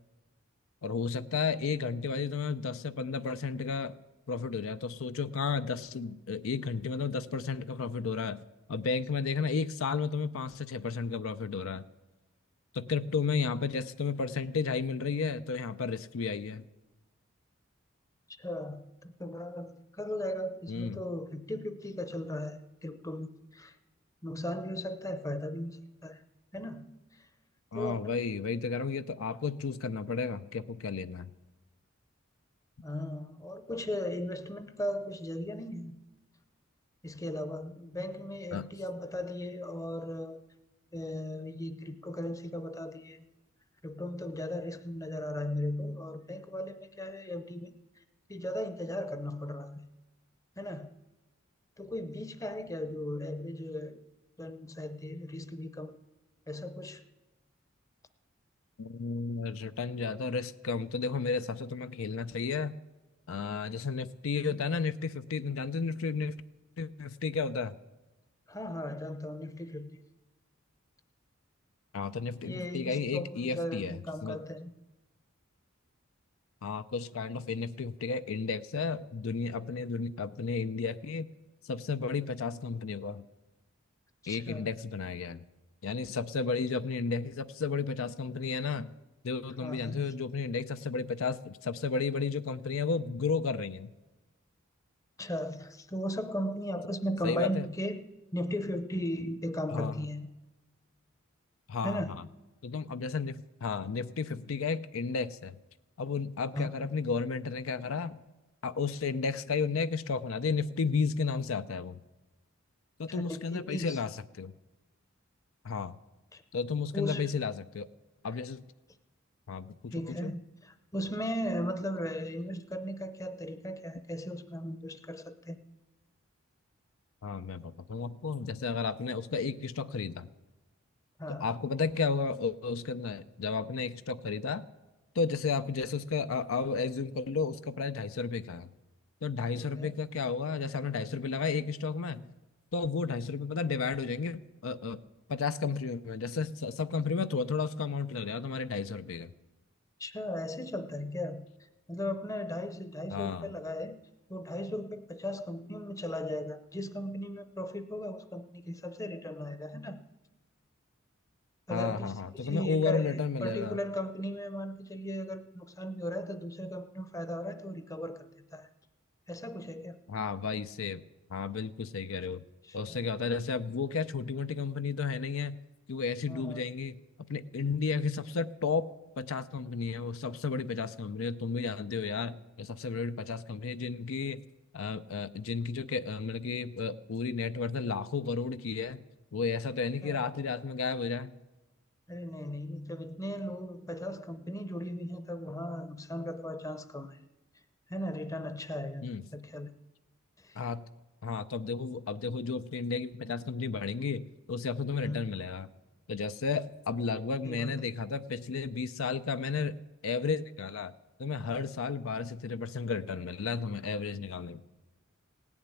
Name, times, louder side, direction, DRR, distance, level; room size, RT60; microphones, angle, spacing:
voice 1, 0.8-4.0 4.3-8.4 8.7-11.8 12.7-16.6 20.7-21.0 27.7-31.3 38.5-38.7 58.8-62.7 63.3-66.4 66.8-67.8 71.9-74.4 76.6-81.3 81.6-83.2 84.3-85.4 85.8-88.9 89.2-93.9 97.2-97.7 99.7-100.0 101.7-102.3 102.6-105.6 106.0-108.2 108.6-112.0 113.0-114.5 115.6-115.9 116.5-117.9 118.2-118.6 119.5-120.3 127.2-130.3 131.3-134.6 135.2-138.7 139.2-142.3 142.7-145.0 145.3-149.3 153.1-153.5 161.7-163.8 170.1-171.0 171.3-172.4 172.7-175.6 175.9-177.0 177.3-178.9 179.2-184.4 184.7-189.0 189.3-191.3 199.0-199.2 200.6-200.8 201.2-205.7 206.1-209.8 210.0-210.9 211.2-214.6, left 5 dB, 80° left, 13 dB, 0.5 m, -33 dB
voice 2, 18.4-23.7 24.2-26.2 26.5-27.3 27.7-28.2 32.8-36.0 37.0-40.4 40.9-43.3 43.8-47.7 48.3-49.9 50.6-50.9 51.8-54.0 54.4-56.0 56.5-57.0 64.3-64.6 68.5-70.0 72.4-74.7 84.2-84.7 86.6-86.7 89.6-90.1 95.2-98.0 98.3-100.3 101.8-102.2 106.5-106.7 113.1-114.0 116.3-116.4 116.9-117.3 119.9-125.6 131.2-131.5 139.5-139.9 150.0-151.4 151.9-154.0 154.3-160.0 161.7-168.7 169.3-170.0 172.6-173.0 176.3-176.6 190.0-190.3 192.1-197.2 197.9-199.7 200.4-200.6 205.0-205.3 207.4-207.8, left 1 dB, 15° left, 11 dB, 0.7 m, -37 dB
17.0 x 7.2 x 9.7 m, 1.1 s
head